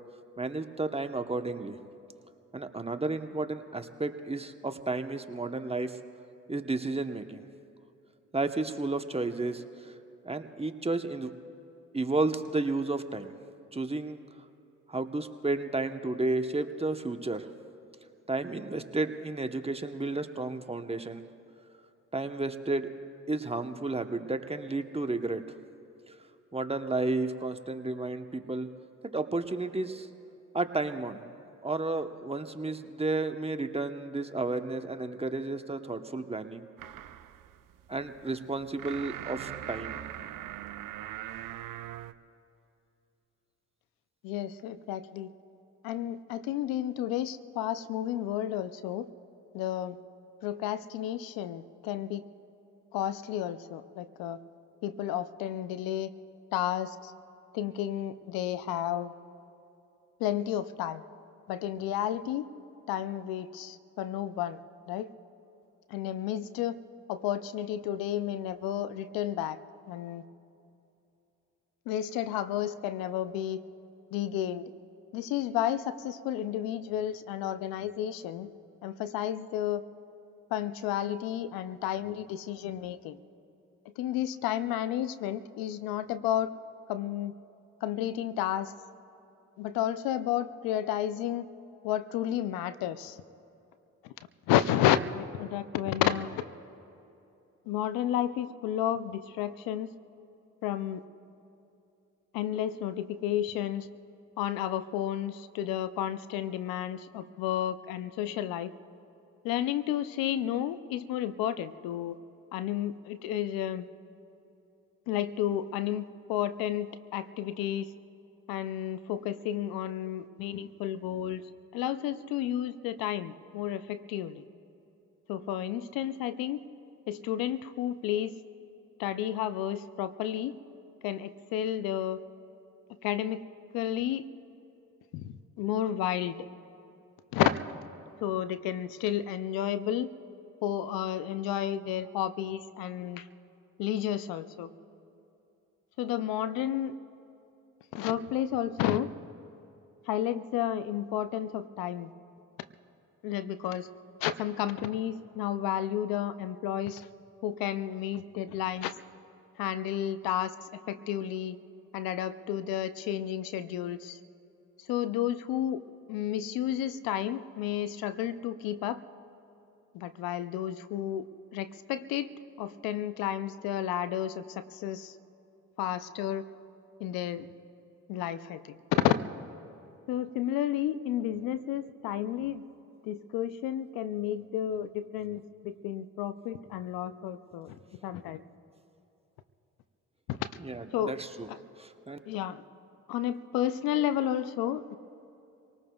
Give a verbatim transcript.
Manage the time accordingly. And another important aspect is of time is modern life is decision making. Life is full of choices, and each choice in- evolves the use of time. Choosing how to spend time today shapes the future. Time invested in education build a strong foundation. Time wasted is harmful habit that can lead to regret. Modern life constantly remind people that opportunities are time bound or uh, once missed they may return. This awareness and encourages the thoughtful planning and responsible of time. Yes, exactly. And I think in today's fast moving world also, the procrastination can be costly also. Like uh, people often delay tasks thinking they have plenty of time. But in reality, time waits for no one, right? And a missed opportunity today may never return back. And wasted hours can never be regained. This is why successful individuals and organizations emphasize the punctuality and timely decision making. I think this time management is not about com- completing tasks but also about prioritizing what truly matters. Like when uh, modern life is full of distractions from endless notifications on our phones to the constant demands of work and social life, learning to say no is more important to unim- it is um like to unimportant activities, and focusing on meaningful goals allows us to use the time more effectively. So for instance, I think a student who plays study hours properly can excel the academically more wild, so they can still enjoyable or uh, enjoy their hobbies and leisures also. So the modern workplace also highlights the importance of time, like because some companies now value the employees who can meet deadlines, handle tasks effectively, and adapt to the changing schedules. So those who misuses time may struggle to keep up, but while those who respect it often climbs the ladders of success faster in their life, I think. So similarly, in businesses, timely discussion can make the difference between profit and loss also sometimes. Yeah, So that's true. uh, And yeah, on a personal level also,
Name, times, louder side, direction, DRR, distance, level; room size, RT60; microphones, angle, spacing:
voice 1, 0.4-1.8 2.5-6.0 6.5-7.4 8.3-10.0 10.2-11.3 11.9-13.3 13.7-14.2 14.9-17.5 18.3-21.2 22.1-22.9 23.3-25.6 26.1-26.2 26.5-28.7 29.1-30.1 30.5-31.3 31.6-36.6 37.9-40.0 190.6-191.5 191.8-192.2, right 2 dB, 20° right, 8 dB, 1.0 m, -32 dB
sound 1, 36.8-42.1, right 13 dB, 70° right, 0.6 m, -41 dB
voice 2, 44.2-45.3 45.8-49.1 49.5-50.0 50.4-52.2 52.9-54.4 54.8-56.1 56.5-57.1 57.5-59.1 60.2-61.0 61.5-62.5 62.9-64.6 64.9-65.1 65.9-66.8 67.1-69.6 69.9-70.2 71.9-73.6 74.1-74.6 75.1-78.5 78.8-79.8 80.5-83.2 84.0-86.5 86.9-87.3 87.8-88.7 89.6-91.5 91.8-93.2 94.0-94.1 94.5-96.5 97.7-99.9 100.6-101.0 102.3-103.9 104.4-108.7 109.4-112.2 112.5-113.9 115.1-117.9 118.5-121.4 121.7-124.4 125.3-126.6 127.1-128.3 129.0-130.6 131.0-132.2 133.0-133.4 133.7-134.3 135.1-136.4 137.3-137.5 138.2-140.1 140.6-143.3 143.8-144.7 146.0-146.9 147.9-149.1 150.0-152.1 153.2-153.9 154.2-157.1 157.4-159.0 159.6-161.6 161.9-164.2 164.9-165.8 166.1-169.0 169.9-172.3 172.6-175.2 175.8-176.4 177.0-177.5 178.1-179.2 180.1-182.6 183.0-188.4 190.3-190.4 190.9-191.2 192.3-192.6 193.1-195.0, left 11 dB, 85° left, 13 dB, 0.5 m, -31 dB
29.5 x 18.5 x 2.3 m, 2.8 s
supercardioid pair, 45°, 34 cm